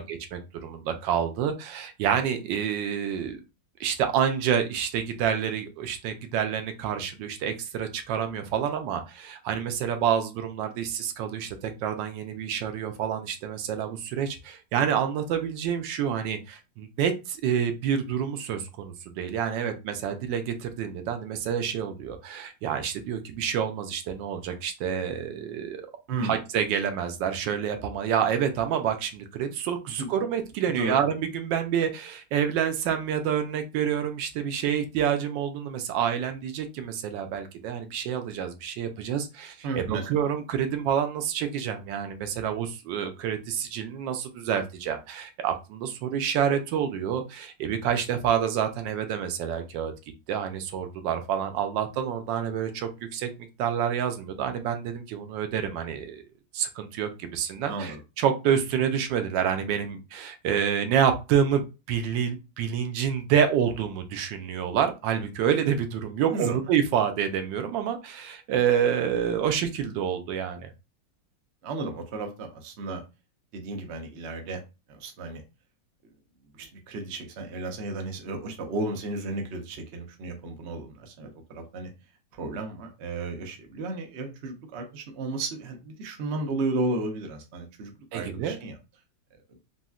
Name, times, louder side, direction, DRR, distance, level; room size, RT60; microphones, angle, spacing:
voice 1, 0.0-3.4 3.8-25.9 26.2-49.9 50.3-53.3 53.6-56.2 56.5-70.7 88.1-88.6, right 8 dB, 85° right, 7 dB, 1.3 m, -28 dB
voice 2, 39.6-40.1 57.7-58.0 66.3-66.6 71.6-73.0 73.5-74.6 74.9-75.4 76.5-81.9 82.4-88.8, right 2 dB, 65° right, 3 dB, 0.6 m, -33 dB
3.9 x 2.0 x 2.3 m, 0.28 s
omnidirectional pair, 1.9 m